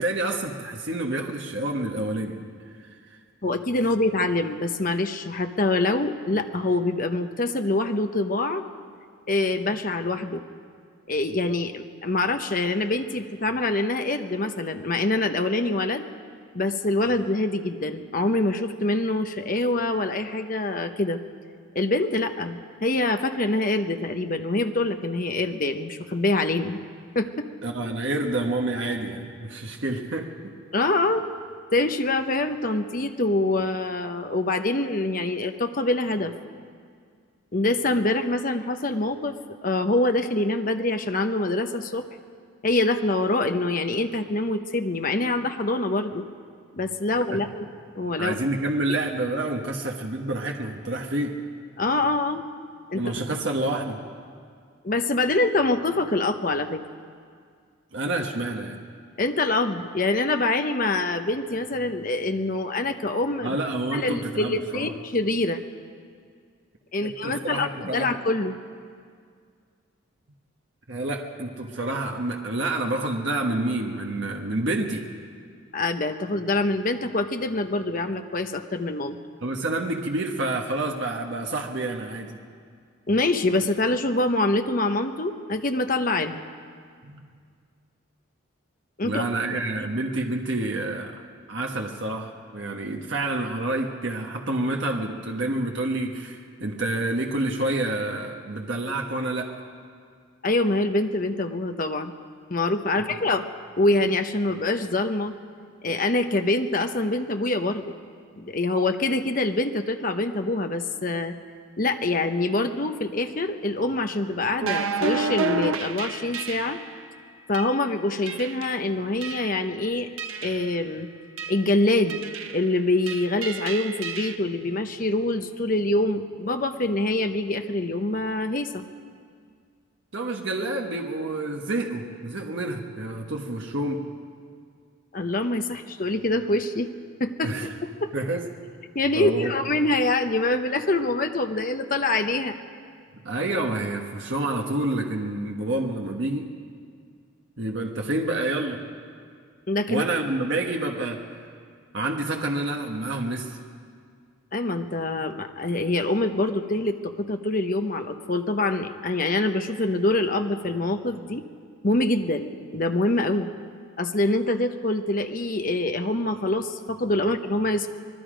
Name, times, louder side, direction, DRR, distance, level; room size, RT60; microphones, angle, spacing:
voice 1, 0.0-2.4 2.8-3.2 27.6-30.3 47.3-47.4 48.2-51.4 52.9-54.0 57.9-58.8 63.4-64.9 66.9-68.2 70.9-75.1 79.4-82.4 87.0-87.3 89.0-91.2 91.5-99.6 130.1-134.1 137.4-137.7 138.1-138.5 139.1-139.5 143.2-146.5 147.6-148.8 149.9-151.2 151.9-153.6, right 2 dB, 60° right, 2 dB, 1.4 m, -28 dB
voice 2, 3.4-8.6 9.3-10.4 11.1-16.0 16.5-21.2 21.7-26.8 27.1-27.5 30.7-31.3 31.7-36.3 37.5-39.4 39.6-42.1 42.6-46.2 46.7-47.7 47.9-48.3 51.8-52.4 52.9-53.0 54.8-56.8 59.2-63.6 63.9-65.6 66.9-68.6 75.7-79.2 83.1-86.4 89.0-89.2 100.4-102.1 102.5-103.4 103.8-105.3 105.8-107.9 108.4-111.4 111.8-116.8 117.5-120.1 120.4-121.1 121.5-122.2 122.5-128.8 135.1-136.9 137.2-137.7 138.0-138.1 138.9-142.5 149.7-150.0 154.5-161.4 161.8-163.5 164.0-167.9, left 2 dB, 40° left, 7 dB, 0.9 m, -25 dB
sound 1, 114.6-116.9 117.5-117.7 118.3-118.8 119.2-119.7 120.2-120.7 121.4-121.7 122.1-122.6 123.1-124.4, right 4 dB, 80° right, 1.1 m, -30 dB
25.5 x 20.0 x 5.1 m, 2.1 s
head